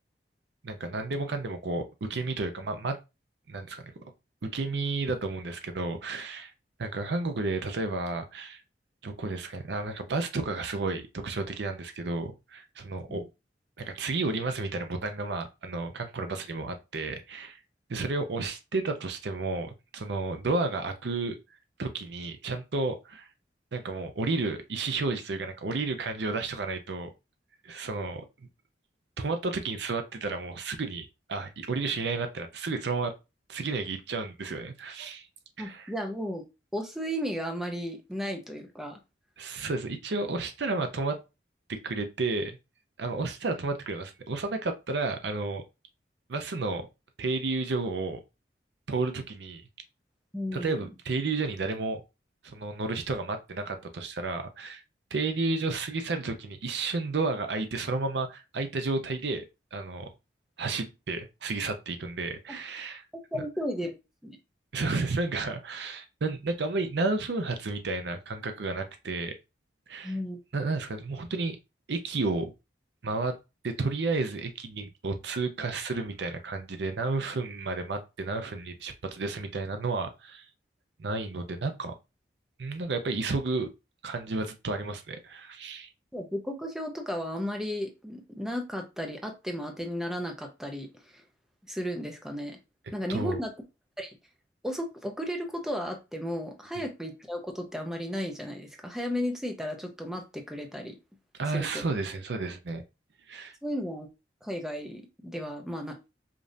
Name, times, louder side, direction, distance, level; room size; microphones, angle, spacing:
voice 1, 0.6-3.0 3.5-3.9 4.5-6.5 6.8-8.6 9.0-13.2 13.8-17.6 17.9-21.4 21.8-23.3 23.7-27.1 27.6-28.2 29.2-33.1 33.5-35.3 35.6-35.9 39.4-41.2 41.7-42.6 43.0-45.6 46.3-46.9 47.2-48.2 48.9-49.6 50.5-52.0 52.4-54.8 55.1-59.5 59.7-60.1 60.6-63.1 64.7-69.4 69.9-70.1 70.5-71.6 71.9-72.5 73.0-73.4 73.6-80.5 81.0-81.9 82.6-83.7 84.0-85.9 93.1-93.4 101.4-102.8 103.3-103.5, right 3 dB, 65° right, 0.6 m, -32 dB
voice 2, 35.6-36.4 36.7-39.0 50.3-50.9 62.5-62.6 63.3-64.0 64.2-64.4 70.0-70.4 86.1-91.2 91.6-92.6 92.9-93.5 94.0-94.2 94.6-101.0 101.5-101.8 103.6-104.1 104.4-106.0, equal, 5° right, 0.6 m, -34 dB
5.1 x 2.6 x 2.6 m
head